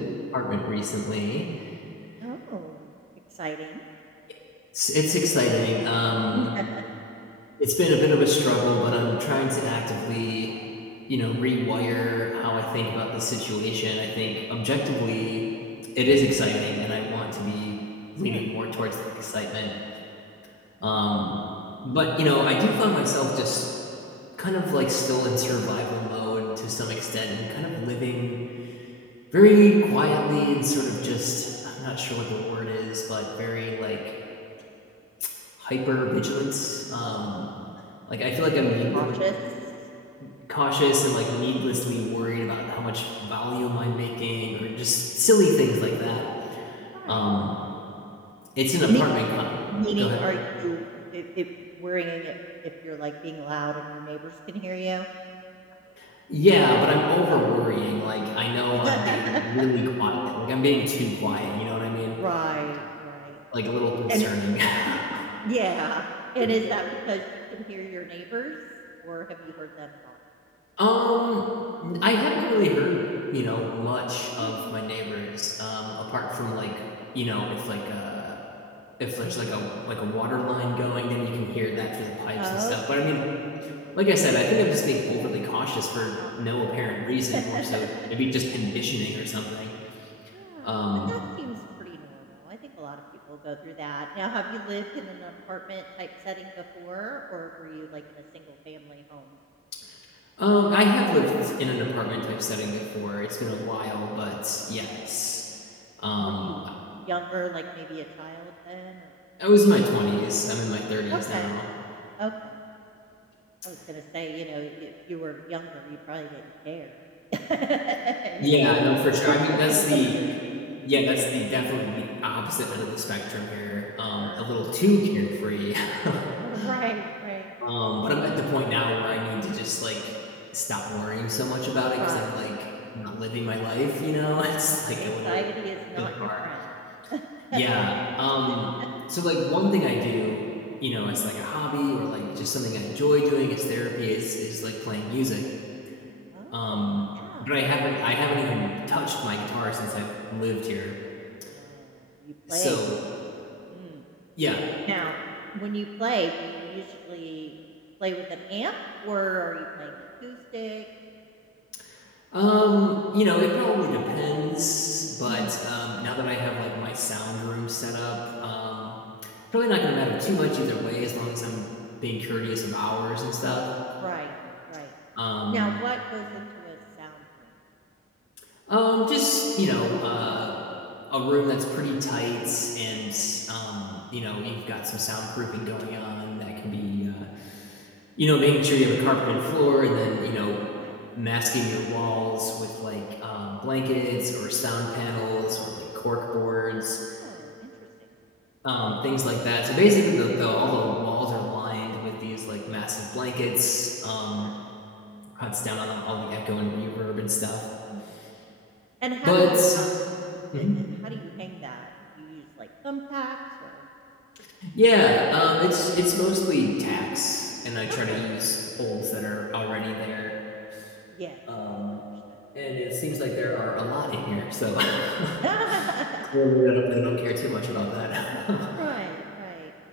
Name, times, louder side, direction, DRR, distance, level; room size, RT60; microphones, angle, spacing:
voice 1, 0.3-1.8 4.7-6.5 7.6-10.6 11.1-15.4 15.9-17.7 18.2-19.7 20.8-21.4 21.8-23.7 24.4-28.9 29.3-34.2 35.6-37.5 38.1-39.0 40.2-47.5 48.6-49.4 50.0-50.2 56.0-62.2 63.5-65.2 66.4-66.7 70.8-71.4 71.8-73.0 73.3-76.8 77.1-78.3 79.0-83.2 83.6-89.7 90.6-91.2 100.4-105.4 106.0-106.7 109.4-111.6 118.4-120.1 120.8-126.3 126.5-126.8 127.6-130.1 130.5-132.5 132.9-135.4 136.0-136.4 137.0-137.1 137.5-137.9 138.2-138.7 139.1-140.4 140.8-145.4 146.5-147.1 147.4-150.9 152.5-153.0 154.4-154.6 161.8-162.0 162.3-169.0 169.2-171.7 172.0-173.6 175.2-175.8 178.7-180.6 181.1-187.9 188.2-190.6 191.2-197.0 198.6-204.5 205.3-207.7 208.1-208.3 209.2-209.9 210.5-210.8 214.6-220.3 220.7-220.9 221.5-222.0 222.5-225.4 225.7-225.9 226.3-228.8, left 2 dB, 65° left, -3 dB, 1.0 m, -25 dB
voice 2, 2.2-2.9 3.4-3.8 6.3-6.8 18.2-18.4 20.8-21.3 38.6-39.3 41.7-42.0 46.9-47.4 47.6-47.9 48.9-49.0 49.7-50.9 51.1-51.5 51.8-52.4 52.8-55.1 57.3-57.4 58.7-59.6 60.7-60.9 62.0-63.4 64.1-64.3 65.4-66.1 66.3-68.6 69.0-70.2 74.4-74.8 82.4-83.0 86.2-86.7 87.1-88.1 90.3-93.0 93.3-99.4 103.0-103.1 106.2-106.7 107.0-109.1 109.8-109.9 111.1-111.5 112.2-112.6 113.6-117.0 117.3-118.7 119.2-119.4 119.7-120.5 124.2-124.6 126.4-127.6 132.0-132.2 135.0-136.7 137.1-137.2 137.5-137.6 138.5-138.9 141.1-141.3 146.3-146.9 147.1-147.5 151.4-152.0 152.2-152.8 153.3-153.4 153.7-154.0 154.9-155.2 155.5-158.7 159.0-160.8 165.2-165.6 174.0-174.4 174.7-174.9 175.5-177.5 183.3-183.4 190.6-191.0 197.2-197.7 204.4-204.5 207.9-208.3 209.0-209.9 210.6-210.7 211.0-211.9 212.2-213.8 217.9-218.2 221.1-221.4 221.9-222.0 222.3-222.4 225.4-226.3 228.8-229.7, right 3 dB, 35° right, 6 dB, 0.3 m, -32 dB
18.0 x 9.4 x 3.6 m, 2.8 s
head